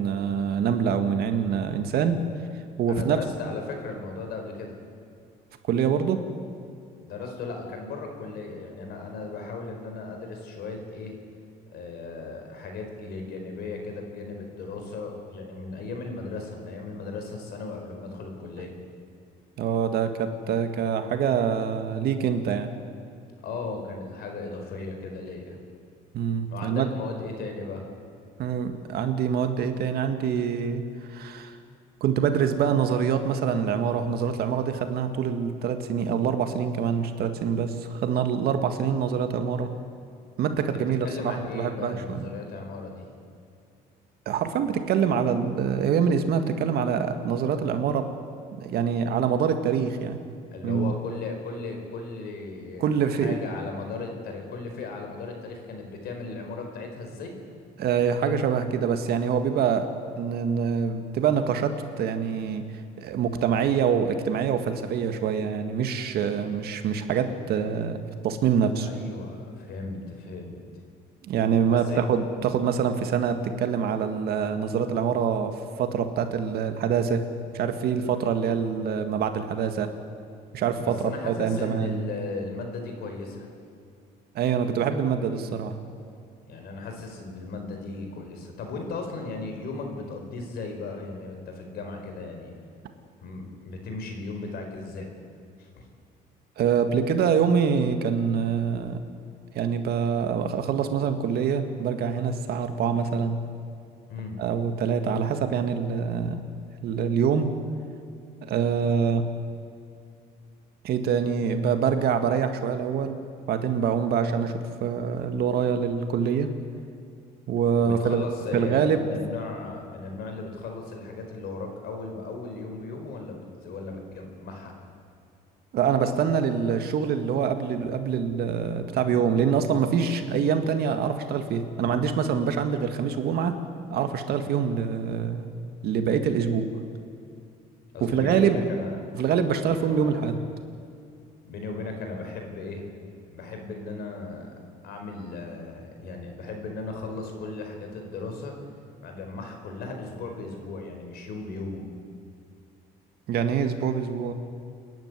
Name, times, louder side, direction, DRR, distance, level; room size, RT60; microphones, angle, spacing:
voice 1, 0.0-2.2 2.8-3.2 5.7-6.2 19.6-22.7 26.1-26.9 28.4-30.8 31.1-31.6 32.0-39.7 40.4-42.3 44.2-48.0 48.5-50.2 50.6-50.9 52.8-53.3 57.8-59.9 60.2-62.6 63.0-68.0 68.2-68.9 71.2-75.5 75.8-77.2 77.5-79.9 80.5-81.0 81.3-82.0 84.3-85.8 96.6-99.0 99.5-103.4 104.4-106.4 106.8-107.5 108.5-109.2 110.8-113.2 113.5-116.5 117.5-118.2 118.5-119.1 125.7-133.6 133.9-135.5 135.8-136.7 138.0-138.6 139.1-140.4 153.3-154.3, right 7 dB, 70° right, 7 dB, 1.9 m, -25 dB
voice 2, 2.9-4.8 7.0-11.1 11.7-18.7 23.4-25.6 26.5-27.8 40.7-43.0 50.5-57.3 68.8-70.6 71.7-72.0 80.8-83.5 86.4-92.5 93.2-95.1 95.6-95.9 104.1-104.4 117.8-124.7 137.9-139.0 139.6-140.3 141.4-142.8 143.3-144.5 144.8-148.5 149.0-151.8, left 3 dB, 70° left, 4 dB, 4.4 m, -36 dB
27.5 x 11.0 x 9.6 m, 2.4 s
cardioid pair, 110°, 17 cm